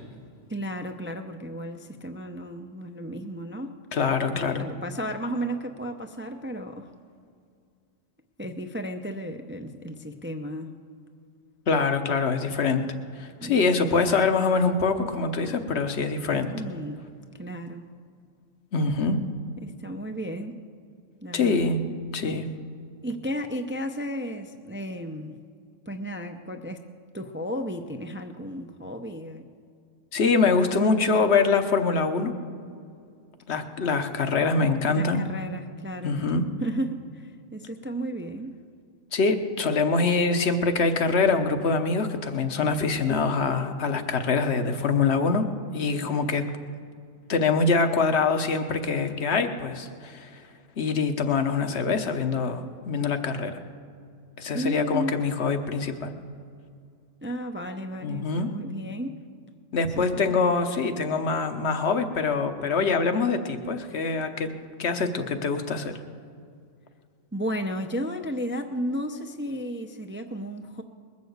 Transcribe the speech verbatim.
Claro, claro, porque igual el sistema no, no es lo mismo, ¿no? Claro, claro. Vas a ver más o menos qué pueda pasar, pero es diferente el, el- el sistema. Claro, claro, es diferente. Sí, eso puedes saber más o menos un poco, como tú dices, pero sí es diferente. Mm, claro, Ujú. está muy bien, la verdad. Sí, sí. ¿Y qué, y qué haces? Eh, pues nada, ¿cuál es tu hobby? ¿Tienes algún hobby? Sí, me gusta mucho ver la Fórmula Uno. Las, las carreras me Las encantan. carreras, claro. Ujú. Eso está muy bien. Sí, solemos ir siempre que hay carrera, un grupo de amigos que también son aficionados a, a las carreras de, de Fórmula Uno y como que tenemos ya cuadrado siempre que, que hay, pues ir y tomarnos una cerveza viendo, viendo la carrera. Ese sería como que Mm, mi hobby principal. ah, vale, vale, Ujú. está muy bien. Eso Después está muy tengo, bien. sí, tengo más, más hobbies, pero, pero oye, hablemos de ti, pues. ¿Qué, a qué, qué haces tú? ¿Qué te gusta hacer? Bueno, yo en realidad no sé si sería como un hobby.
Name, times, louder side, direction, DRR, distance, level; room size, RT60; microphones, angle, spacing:
voice 1, 0.5-3.8 4.3-6.9 8.4-10.7 13.4-14.2 16.5-17.1 17.4-17.8 19.6-20.6 21.2-21.8 23.0-25.3 25.9-26.8 27.1-29.4 34.9-36.2 36.6-38.6 54.5-55.1 57.2-59.2 60.0-60.1 67.3-70.8, equal, 15° right, 5 dB, 0.5 m, -33 dB
voice 2, 3.9-4.6 11.7-12.8 13.2-16.5 18.7-19.2 21.3-21.8 22.1-22.5 30.1-32.3 33.5-35.2 36.0-36.5 39.1-45.5 45.7-46.5 47.3-50.3 50.8-53.6 54.4-56.1 58.0-58.5 59.7-64.5 64.8-66.0, left 4 dB, 60° left, 8 dB, 1.3 m, -24 dB
21.0 x 7.0 x 8.0 m, 2.3 s
omnidirectional pair, 1.3 m